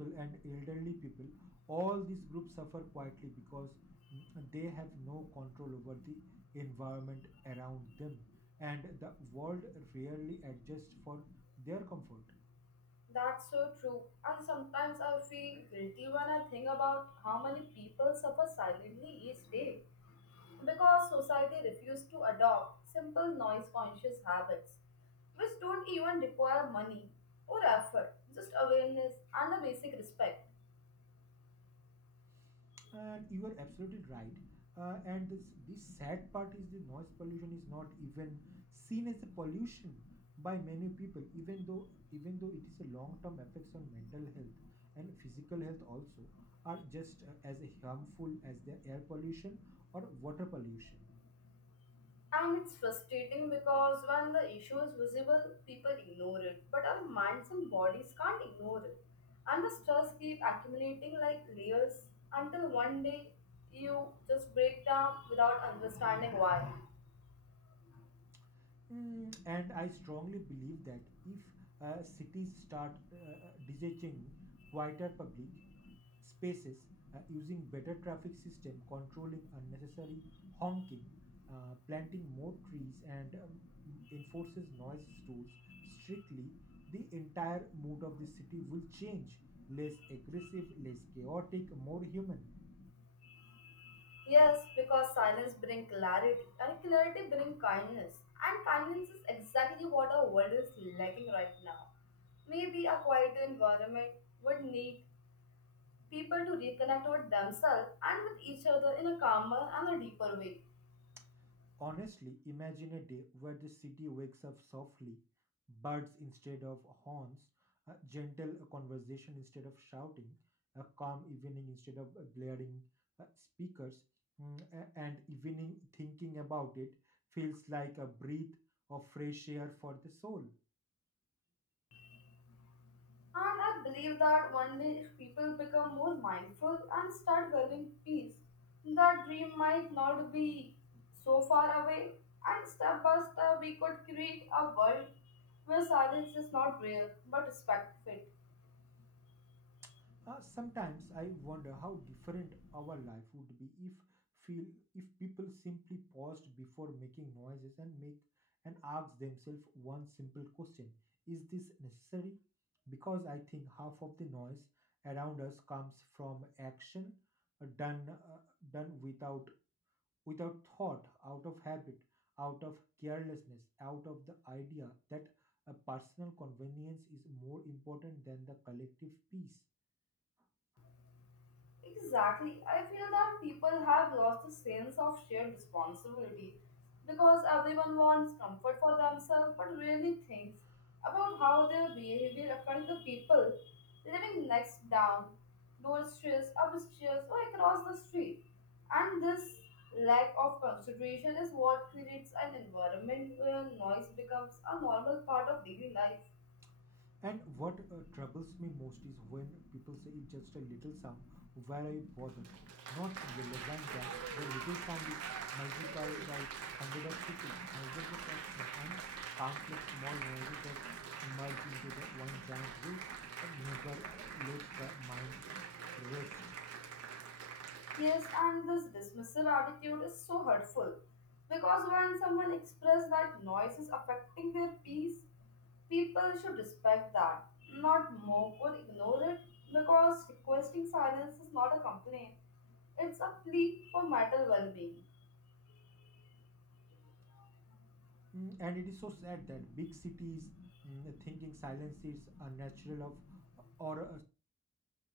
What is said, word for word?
and elderly people, all these groups suffer quietly because they have no control over the environment around them, and the world rarely adjusts for their comfort. That's so true. And sometimes I feel guilty when I think about how many people suffer silently each day because society refuses to adopt simple noise conscious habits which don't even require money or effort, just awareness and a basic respect. And you are absolutely right. Uh, and this, this sad part is the noise pollution is not even seen as a pollution by many people, even though even though it is a long-term effects on mental health and physical health also are just uh, as harmful as the air pollution or water pollution. And it's frustrating because when the issue is visible, people ignore it. But our minds and bodies can't ignore it. And the stress keep accumulating like layers until one day you just break down without understanding why. Mm, and I strongly believe that if uh, cities start uh, designating quieter public spaces, uh, using better traffic system, controlling unnecessary honking, uh, planting more trees, and um, enforces noise rules strictly, the entire mood of the city will change. Less aggressive, less chaotic, more human. Yes, because silence brings clarity and clarity brings kindness. And kindness is exactly what our world is lacking right now. Maybe a quieter environment would need people to reconnect with themselves and with each other in a calmer and a deeper way. Honestly, imagine a day where the city wakes up softly, birds instead of horns, a gentle conversation instead of shouting, a calm evening instead of blaring uh, speakers, mm, a- and evening thinking about it feels like a breath of fresh air for the soul. And I believe that one day, if people become more mindful and start valuing peace, that dream might not be so far away, and step by step, we could create a world where silence is not rare but respected. Uh, sometimes I wonder how different our life would be if feel if people simply paused before making noises and make and ask themselves one simple question: Is this necessary? Because I think half of the noise around us comes from action uh, done uh, done without without thought, out of habit, out of carelessness, out of the idea that a personal convenience is more important than the collective peace. Exactly. I feel that people have lost the sense of shared responsibility because everyone wants comfort for themselves but rarely thinks about how their behavior affects the people living next down, doorstairs, upstairs, or across the street. And this lack of consideration is what creates an environment where noise becomes a normal part of daily life. And what uh, troubles me most is when people say it's just a little sound, where I bother, not realizing that the little sound is multiplied by hundred of cities, thousands of actions, and countless small noises that merge into the one giant wave and never uh, let the mind rest. Yes, and this dismissive attitude is so hurtful because when someone expresses that noise is affecting their peace, people should respect that, not mock or ignore it because requesting silence is not a complaint, it's a plea for mental well being. Mm, and it is so sad that big cities mm, thinking silence is unnatural of or uh,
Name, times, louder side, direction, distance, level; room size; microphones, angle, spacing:
voice 1, 0.0-1.4 1.7-3.8 4.1-6.2 6.5-8.2 8.6-11.3 11.6-12.2 32.9-34.4 34.8-38.4 38.7-40.0 40.4-44.5 45.0-46.3 46.6-49.6 49.9-51.0 68.9-71.5 71.8-74.3 74.7-75.5 76.2-76.8 77.1-81.1 81.5-85.5 85.9-86.5 86.9-89.4 89.7-92.5 111.8-115.2 115.7-117.4 117.9-120.4 120.7-122.8 123.2-124.0 124.4-126.9 127.3-128.6 128.9-130.5 150.3-154.0 154.4-158.2 158.6-160.9 161.3-162.4 162.9-164.6 165.0-167.2 167.6-169.5 170.3-172.0 172.4-175.3 175.7-179.6 190.6-190.8 207.2-212.5 212.9-215.2 215.5-216.5 216.8-219.0 219.4-220.8 221.2-223.1 223.4-225.4 226.0-226.4 248.3-250.5 250.8-253.2 253.8-254.2, right 1 dB, 10° right, 0.4 m, -46 dB
voice 2, 13.1-19.8 20.4-24.6 25.4-27.1 27.5-30.4 52.3-58.9 59.5-62.0 62.3-63.3 63.7-66.9 75.8-75.9 83.9-84.0 85.7-85.8 93.2-98.1 98.4-101.8 102.5-104.2 104.4-105.0 106.1-110.6 131.9-132.0 133.3-138.3 138.8-140.7 141.3-142.2 142.4-145.1 145.7-148.3 181.8-186.6 187.0-190.6 191.0-193.6 194.0-195.3 195.8-198.4 198.9-199.5 199.9-206.2 228.0-231.0 231.5-235.1 235.9-242.3 243.0-245.0, left 5 dB, 85° left, 0.6 m, -34 dB
Applause, 212.2-228.4, right 7 dB, 90° right, 0.4 m, -45 dB
5.3 x 2.4 x 2.9 m
head